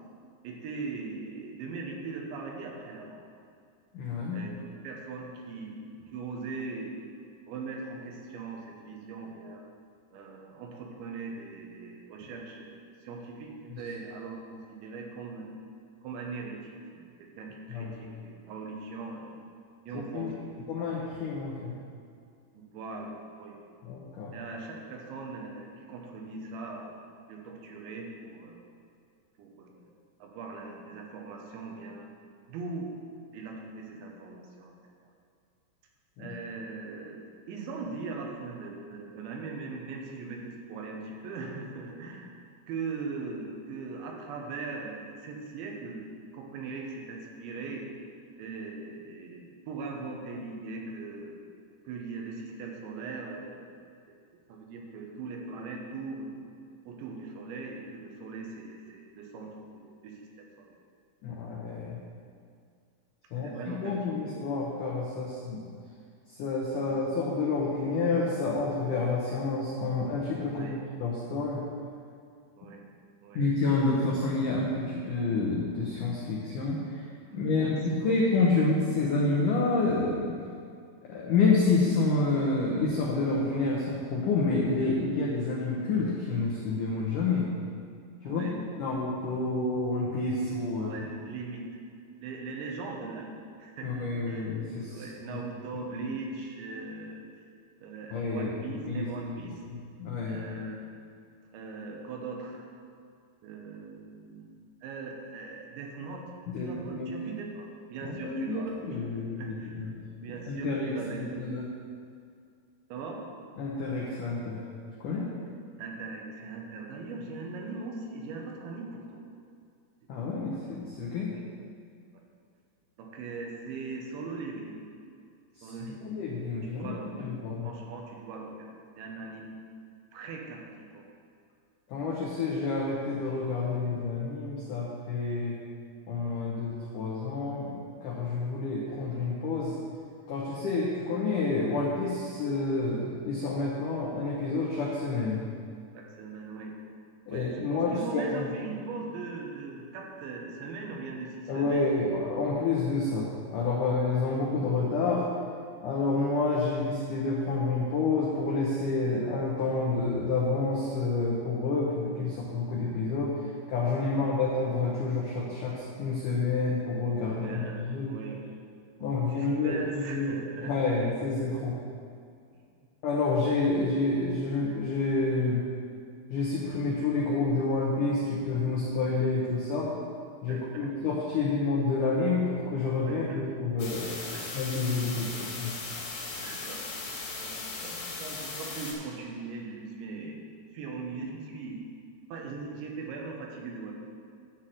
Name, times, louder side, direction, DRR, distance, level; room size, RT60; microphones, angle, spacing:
voice 1, 0.4-3.2 4.3-5.9 6.1-7.1 7.5-9.7 10.1-15.5 16.0-19.4 19.9-21.1 22.6-23.6 24.3-26.9 27.3-28.6 29.4-29.9 30.2-32.1 32.5-32.9 33.3-34.8 36.2-42.3 42.7-47.9 48.4-51.4 51.9-53.8 54.1-54.2 54.5-56.4 56.9-60.8 63.4-64.0 66.9-67.0 70.5-70.8 72.6-72.9 73.2-73.5 77.3-78.2 78.6-78.7 88.2-88.6 88.8-89.0 90.7-91.8 92.2-94.5 94.9-97.5 97.8-99.6 100.3-100.9 101.5-102.6 103.4-104.5 104.8-106.3 106.6-108.8 109.4-109.9 110.2-111.4 112.9-113.2 115.8-119.2 121.3-121.4 123.0-124.8 125.6-126.0 126.6-127.3 127.6-128.7 129.0-129.5 130.1-131.1 146.0-146.8 147.3-152.0 164.1-164.3 167.4-168.5 169.1-171.0 172.5-172.6 180.5-180.9 183.1-183.5 184.3-184.7 186.3-190.4 190.7-191.8 192.3-194.0, right 4 dB, 85° right, 1 dB, 3.4 m, -40 dB
voice 2, 3.9-4.4 17.7-18.0 19.9-20.3 20.7-21.7 23.8-24.3 36.2-36.3 61.2-62.0 63.3-65.6 66.3-70.7 71.0-71.6 73.4-77.0 77.3-80.4 81.0-87.5 88.2-88.4 88.8-90.9 93.8-95.1 95.3-95.4 98.1-98.5 98.9-99.1 99.7-100.4 106.5-107.1 108.0-109.9 110.5-111.6 113.6-114.6 115.0-115.3 120.1-121.3 125.6-125.7 126.0-127.7 131.9-135.6 136.1-139.7 140.3-145.4 147.3-148.5 151.5-155.2 155.8-163.3 163.7-168.1 169.0-171.8 173.0-175.6 176.3-179.9 180.4-185.7, left 3 dB, 80° left, -4 dB, 1.8 m, -29 dB
sound 1, 183.8-188.9, left 3 dB, 55° left, 2.6 m, -38 dB
10.5 x 4.3 x 7.6 m, 2.3 s
omnidirectional pair, 5.1 m